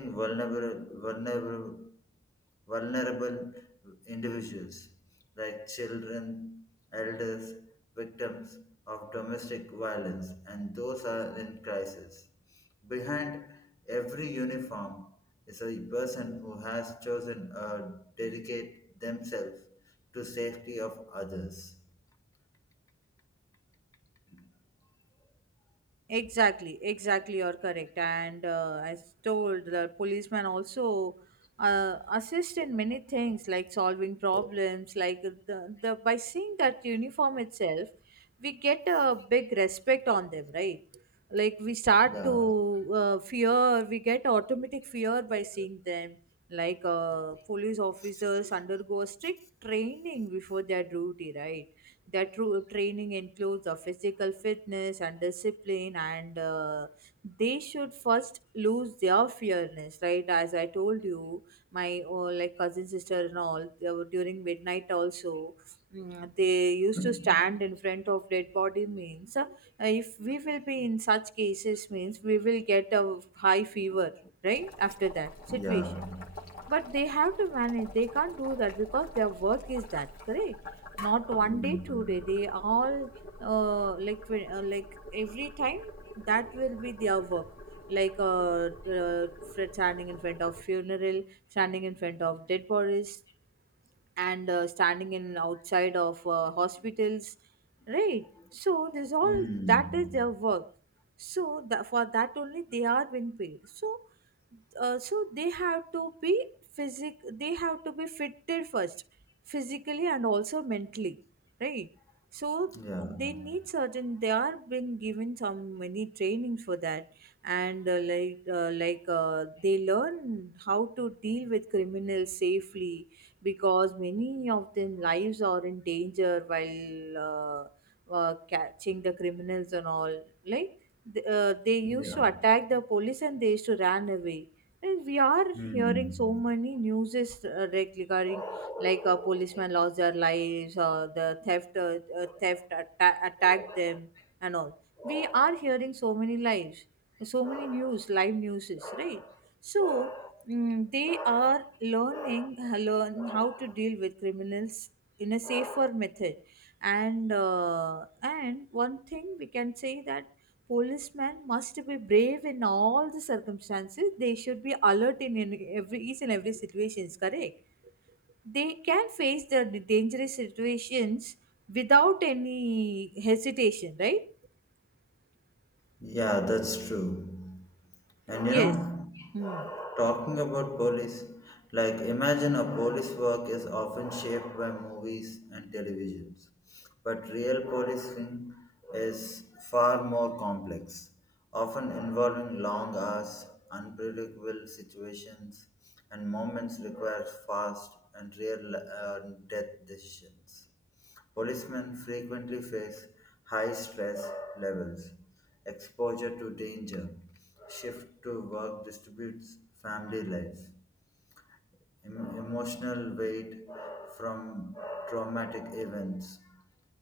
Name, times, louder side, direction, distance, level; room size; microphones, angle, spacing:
voice 1, 0.0-1.9 2.7-4.9 5.4-6.6 6.9-7.6 8.0-12.2 12.8-13.6 13.9-15.1 15.5-19.8 20.1-21.7 24.3-24.4 42.1-42.4 66.9-67.3 75.5-76.4 81.4-82.2 99.2-100.0 112.7-113.6 131.8-132.3 135.5-136.4 138.3-139.4 142.2-142.4 143.4-143.8 145.0-145.5 147.4-148.0 148.8-149.4 149.8-150.3 151.1-151.5 152.1-152.5 153.2-153.7 155.4-155.9 176.0-177.7 178.3-186.4 186.7-191.1 191.5-195.6 196.1-200.6 201.4-205.2 205.6-207.3 207.6-210.7 212.0-216.4, left 1 dB, 15° left, 1.4 m, -35 dB
voice 2, 26.1-31.1 31.6-37.9 38.4-40.8 41.3-46.2 46.5-49.4 49.6-51.6 52.1-56.9 57.2-61.4 61.7-65.5 65.9-69.5 69.8-74.1 74.4-75.8 76.7-80.6 81.0-83.1 83.4-84.9 85.1-85.9 86.2-87.5 87.9-91.2 91.6-93.2 94.2-97.3 97.9-98.2 98.5-100.7 101.2-103.6 103.8-104.0 104.7-106.5 106.8-109.0 109.5-111.2 111.6-111.9 112.3-112.7 113.0-117.0 117.4-123.0 123.4-127.7 128.1-130.7 131.1-134.4 134.8-138.4 138.8-144.1 144.4-144.7 145.0-146.8 147.2-149.2 149.6-150.1 150.5-154.8 155.2-156.4 156.8-160.2 160.7-167.5 168.4-171.3 171.7-174.2 178.5-178.7 179.3-179.7, right 4 dB, 50° right, 0.7 m, -29 dB
Boiling, 74.5-90.6, left 1 dB, 50° left, 2.2 m, -46 dB
27.0 x 10.5 x 2.6 m
head